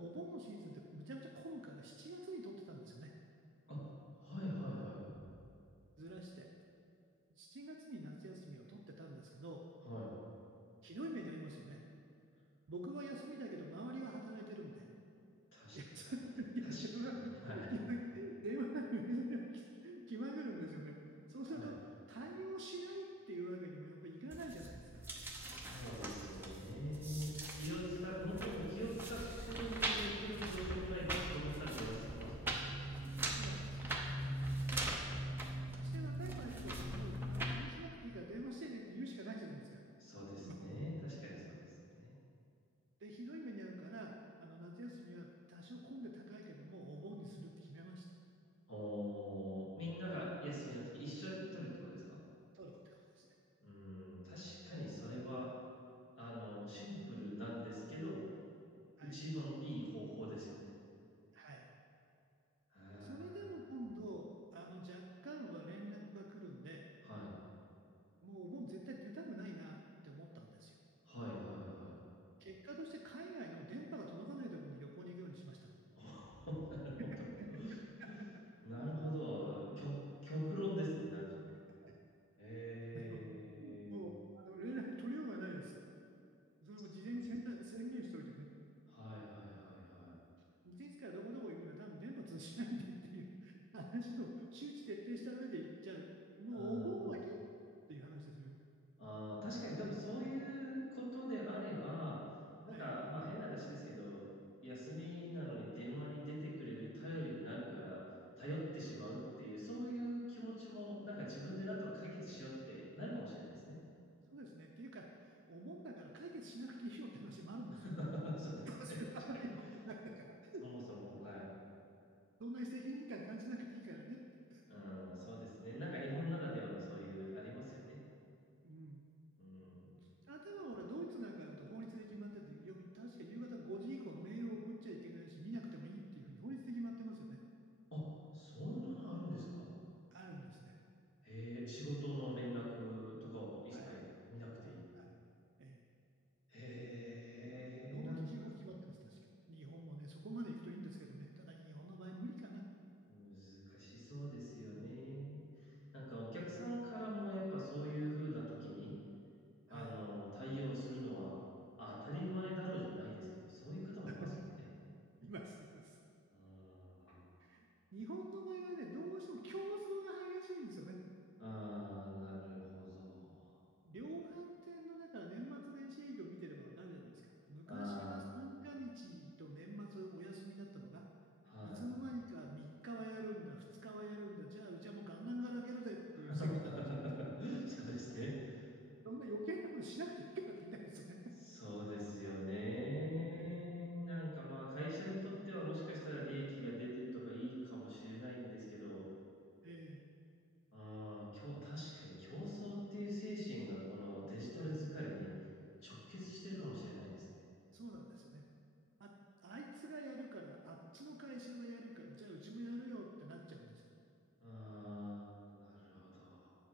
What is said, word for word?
お盆のシーズンってめちゃめちゃ混むからしちがつに撮ってたんですよね。あ、はいはいはい。ずらしてしちがつに夏休みを取ってたんですけど、はい、ひどい目に遭いますよね。僕は休みだけど周りは働いてるんで、確かに休み電話が気まぐるんですよね。そうすると対応しないっていうわけにもやっぱりいかないじゃないですか。そうですね。気を使う、本当に気を使うことによって状況がいますと思ったんですよ。そして若い場合っていいから電話してねって言うしかないじゃないですか。そうですね。確かにそうですね。で、ひどい目に遭うから、あの夏休みは多少混んで高いけどもお盆にするって決めました。おー、みんなが休みの時一緒に取るってことですか？取るってことですね。うーん、確かにそれはあのシンプルなんですけど、はい。一番いい方法ですよね。はい。それでも今度、あの若干は連絡が来るんで、はい。もうお盆絶対出たくないなって思ったんですよ。はいはいはい。結果として海外の電波が届かないところに旅行に行くようにしました。なるほど。なるほど。極極論ですね、なんか。ええ。もう、あの連絡取りようがないです。それも事前にせんた宣言しといてね。はいはいはいはい。いついつからどこどこ行くの多分電波通じないんでっていう話を周知徹底した上で、じゃあもうお盆はいいよっていう話ですよ。ああ、確かにでもそういうことであれば、なんはい。か、まあ、変な話ですけど、休みなのに電話に出てくれる頼りになるから、頼ってしまうっていう、そういう気持ちも、なんか自分でなんとか解決しようってなるかもしれないですね。そうですね。っていうか、お盆だから解決しなくていいよって話もあるんですよ。そうですね、確かに。そもそも、はい。そんなに責任感感じなくていいからねって。うん、そうですね。なんか日本ならではのそういうありますよね。うん。うん。例えばほら、ドイツなんかだと法律で決まってて、よ確か夕方ごじ以降メールを送っちゃいけないし、見なくてもいいっていうふうに法律で決まってますよね。あ、そんなのあるんですか？あるんですね。へえ、仕事の連絡とかを一はい。切見なくていい。はい。ええ。へえ、なんか法律上決まってます、確か。日本もね、そこまで行くといいんですけどね。ただ日本の場合無理かな。難しそうですよね。なんかお客さんからもやっぱそういう風な時に、はい。あの、対応するのは当たり前だろうじゃないですけど、そういう方もいますもんね。いますいます。うーん。日本の場合はね、どうしても競争が激しいんですよね。ああ、なるほど。量販店のだから年末年始営業見てれば分かるじゃないですか。昔はあ三が日と年末お休みだったのが、あ、いつのはい。間にかみっかはやるんだ、ふつかはやるんだ、じゃあうちはもう元旦から開けるぜっていう宣言になったりするんで、そうですね。そんな余計なことしなくていいからって言いたいですよね。そうですよね。なんか、まあ、会社にとってはもしかしたら利益が出てるとかいいかもしれないんですけど、ええ、ああ、きょ確かに競争っていう精神がこのデジタル疲れに直結してるかもしれないですね。そうなんですよね。ああいつがやるから、あっちの会社がやるから、じゃあうちもやるよってなっちゃうんですよ。ああ、なるほど。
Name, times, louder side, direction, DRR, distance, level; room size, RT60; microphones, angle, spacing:
voice 1, 0.0-3.1 6.0-6.5 7.4-9.6 10.8-11.8 12.7-14.8 15.7-25.0 27.3-27.6 33.2-34.5 35.7-39.8 40.4-40.6 43.0-48.1 52.5-53.3 59.0-59.2 61.3-61.7 63.0-64.3 64.5-66.8 68.2-69.8 70.0-70.7 72.4-75.7 77.0-77.1 77.4-77.5 78.0-78.1 81.8-81.9 82.9-84.1 84.3-85.7 86.6-88.5 90.6-97.4 97.9-98.6 102.7-102.9 114.3-117.9 118.7-120.7 122.4-124.2 124.5-124.6 128.6-129.1 130.3-137.4 140.1-140.7 143.7-143.9 144.6-145.1 145.6-145.8 147.9-149.2 149.5-152.6 159.7-160.0 164.1-164.3 165.2-166.0 167.4-167.7 167.9-171.0 173.8-181.0 181.6-186.7 188.1-188.3 189.0-191.2 192.3-192.5 193.3-193.5 199.6-200.0 207.7-208.4 209.0-209.1 209.4-213.8, right 1 dB, 60° right, 0 dB, 0.5 m, -47 dB
voice 2, 4.2-5.2 9.8-10.1 15.5-16.1 16.6-16.8 17.1-17.7 21.5-21.7 25.5-32.6 34.3-35.1 40.0-41.6 41.9-42.2 48.7-52.2 53.6-55.5 56.2-58.2 59.0-60.7 62.7-63.4 67.0-67.3 71.0-72.0 75.9-77.0 77.5-77.7 78.0-78.3 78.6-81.4 82.4-84.1 88.9-90.1 96.5-97.1 99.0-102.2 102.6-104.3 104.6-108.0 108.4-113.8 117.8-119.0 119.5-119.7 120.6-121.5 124.7-128.0 129.4-129.9 137.9-139.7 141.2-144.8 146.5-148.3 153.1-159.0 159.7-161.4 161.8-164.6 166.3-167.2 171.4-173.6 177.7-178.2 181.5-181.8 186.3-188.7 191.5-199.0 200.7-205.3 205.8-207.4 214.4-216.6, equal, 65° left, -6 dB, 2.1 m, -44 dB
sound 1, 24.3-37.6, right 1 dB, 10° right, 0.6 m, -42 dB
8.1 x 4.8 x 6.2 m, 2.4 s
head